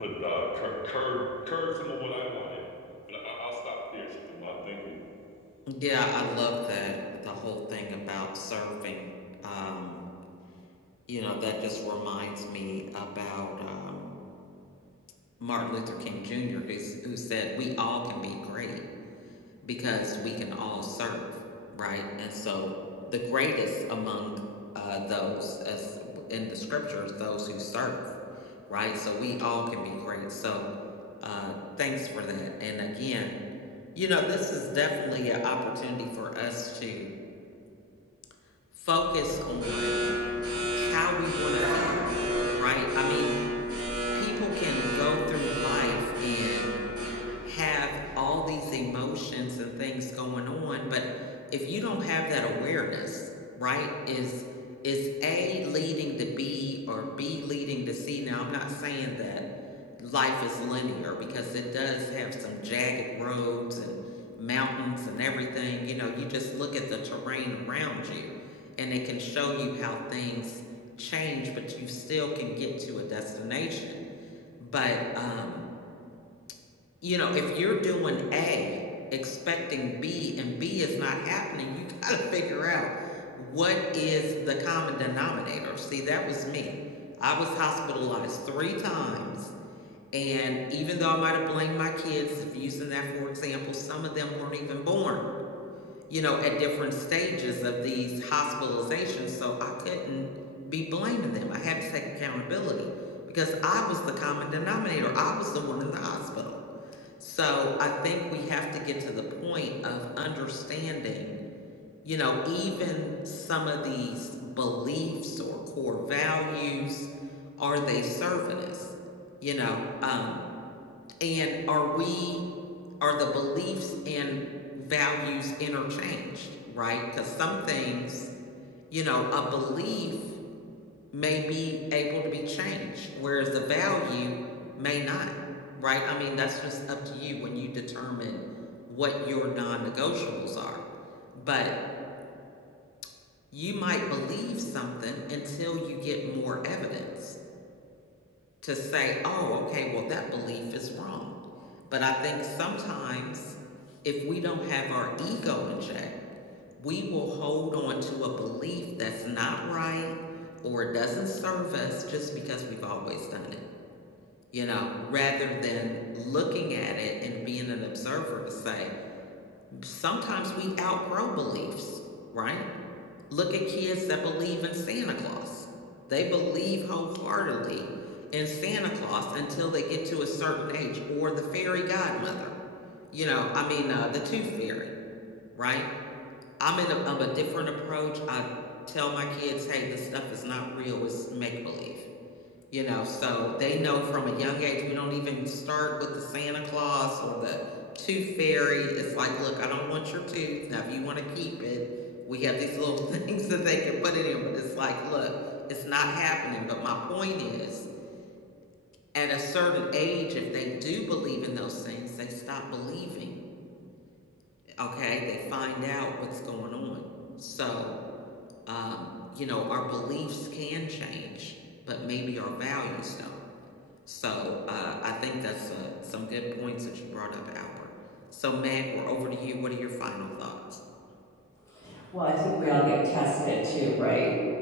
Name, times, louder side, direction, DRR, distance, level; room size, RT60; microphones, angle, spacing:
voice 1, 0.0-2.6 3.1-5.0, left 2 dB, 30° left, -1 dB, 0.7 m, -33 dB
voice 2, 5.7-9.1 9.4-10.0 11.1-14.1 15.4-18.8 19.6-21.2 21.7-22.7 23.1-24.3 24.7-28.0 28.7-30.7 31.2-33.4 34.0-37.1 38.9-40.0 40.8-42.0 42.5-43.3 44.1-46.8 47.4-51.1 51.5-53.2 53.6-54.3 54.8-59.4 60.0-64.0 64.4-68.3 68.8-70.5 71.0-74.0 74.6-75.6 77.0-78.8 79.1-86.7 87.2-89.4 90.1-95.2 96.1-100.3 100.7-102.9 103.3-106.5 107.2-111.3 112.1-114.3 114.6-117.1 117.6-118.9 119.4-120.4 121.2-122.4 123.0-124.4 124.8-128.2 128.9-130.2 131.1-134.4 134.8-135.3 135.8-138.4 138.9-140.8 141.4-141.7 143.5-147.3 148.6-151.3 151.9-153.4 154.0-156.1 156.8-160.1 160.6-163.6 164.5-168.9 169.7-172.0 172.3-172.6 173.3-175.6 176.1-177.8 178.3-182.5 183.1-184.9 185.6-185.9 186.6-188.5 188.9-192.0 192.7-197.6 197.9-201.8 202.3-205.3 205.7-207.8 209.1-213.4 214.8-217.0 217.4-218.0 218.7-221.5 221.9-223.4 224.1-227.9 228.3-230.5, left 3 dB, 65° left, 4 dB, 0.4 m, -30 dB
sound 1, 38.9-48.5, equal, 20° right, 1.1 m, -31 dB
voice 3, 231.8-234.4, equal, 15° left, -7 dB, 1.3 m, -26 dB
4.9 x 4.5 x 4.2 m, 2.7 s
head